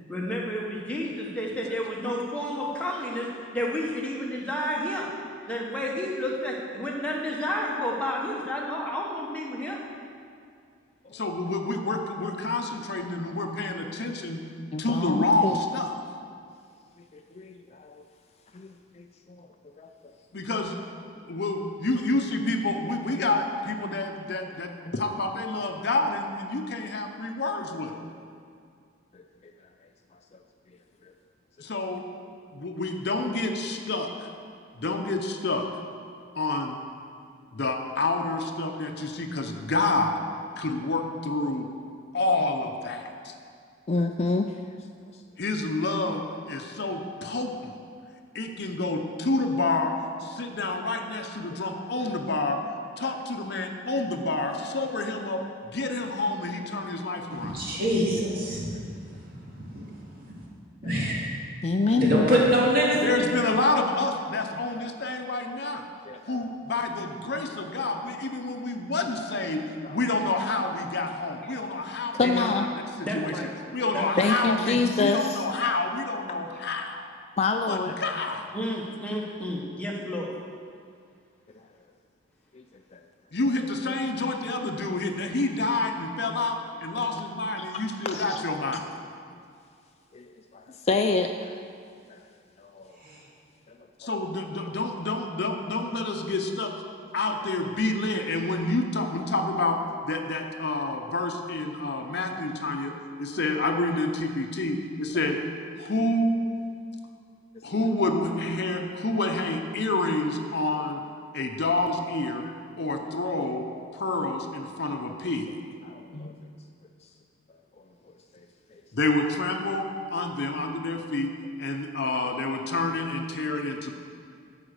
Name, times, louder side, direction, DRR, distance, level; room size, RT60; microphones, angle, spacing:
voice 1, 0.1-3.3 3.5-5.1 5.5-9.8 72.2-72.5 73.0-73.5 73.9-74.3 78.5-80.3, left 1 dB, 5° left, -3 dB, 1.2 m, -31 dB
voice 2, 11.1-14.4 14.8-15.9 20.3-20.8 21.2-28.0 31.6-32.1 32.5-34.3 34.7-35.7 36.4-36.8 37.5-40.2 40.6-41.7 42.1-43.3 45.4-47.8 48.3-49.9 50.2-52.6 53.0-55.4 55.7-57.6 63.0-65.8 66.2-69.6 69.9-72.7 73.0-73.3 73.7-77.1 77.7-78.5 83.3-88.8 94.0-96.8 97.1-99.8 100.0-105.4 105.8-106.4 107.6-111.0 111.3-112.5 112.8-113.7 113.9-115.5 116.1-116.3 118.9-121.3 121.6-123.9, left 2 dB, 55° left, 4 dB, 0.7 m, -28 dB
voice 3, 14.7-15.6 17.1-18.0 18.5-19.5 19.8-19.9 29.4-29.5 31.0-31.1 43.9-44.5 51.5-52.0 53.0-53.2 61.6-62.3 66.1-66.4 69.8-70.0 72.2-72.6 74.2-75.4 77.4-78.0 82.5-82.6 82.9-83.0 87.6-88.4 90.1-91.6 92.1-92.2 92.6-93.0 114.3-114.4 115.8-116.3 118.7-118.8, left 3 dB, 30° left, 5 dB, 0.3 m, -28 dB
voice 4, 57.3-58.8 59.6-59.9 60.2-60.3 60.8-61.2 61.9-63.1 93.0-93.2, equal, 45° right, -4 dB, 2.3 m, -25 dB
13.5 x 5.0 x 6.5 m, 2.3 s
head